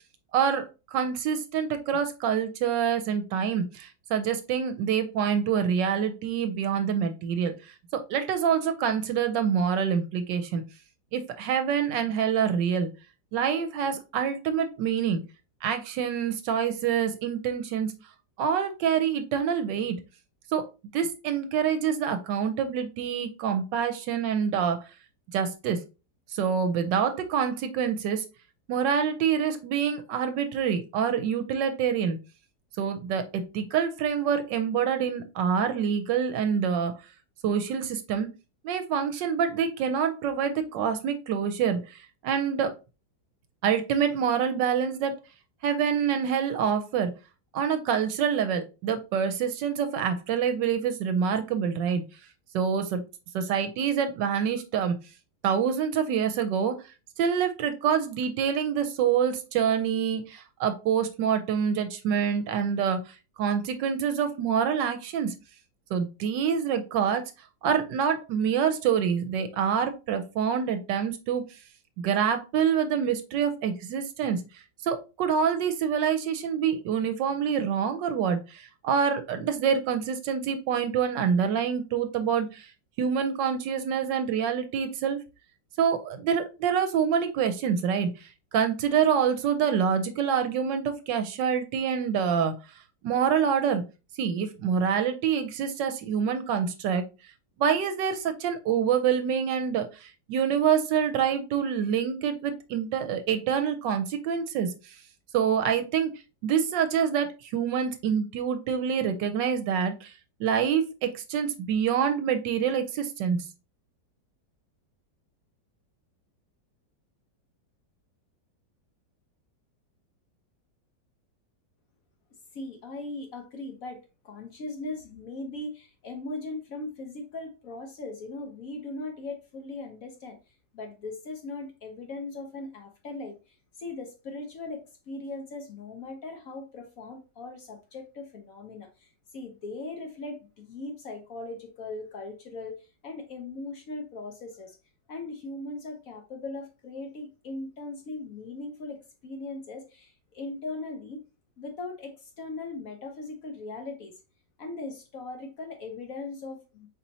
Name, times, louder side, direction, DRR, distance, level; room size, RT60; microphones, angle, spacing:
voice 1, 0.3-7.5 7.9-10.6 11.1-12.9 13.3-15.2 15.6-17.9 18.4-20.0 20.5-20.7 20.9-24.8 25.3-25.8 26.3-28.2 28.7-32.2 32.8-36.9 37.4-38.3 38.6-41.8 42.2-42.7 43.6-45.1 45.6-47.1 47.5-52.0 52.5-53.0 53.3-55.0 55.4-56.8 57.2-65.3 65.9-67.2 67.6-71.5 72.0-74.4 74.8-82.7 83.0-85.2 85.8-92.5 93.0-93.8 94.2-97.1 97.6-104.7 105.3-106.1 106.4-110.1 110.4-113.4, right 7 dB, 80° right, 8 dB, 1.2 m, -26 dB
voice 2, 122.5-130.4 130.7-133.4 133.8-144.8 145.1-151.2 151.6-154.1 154.6-156.9, left 2 dB, 60° left, 4 dB, 1.0 m, -39 dB
4.3 x 4.2 x 2.7 m, 0.30 s
omnidirectional pair, 2.0 m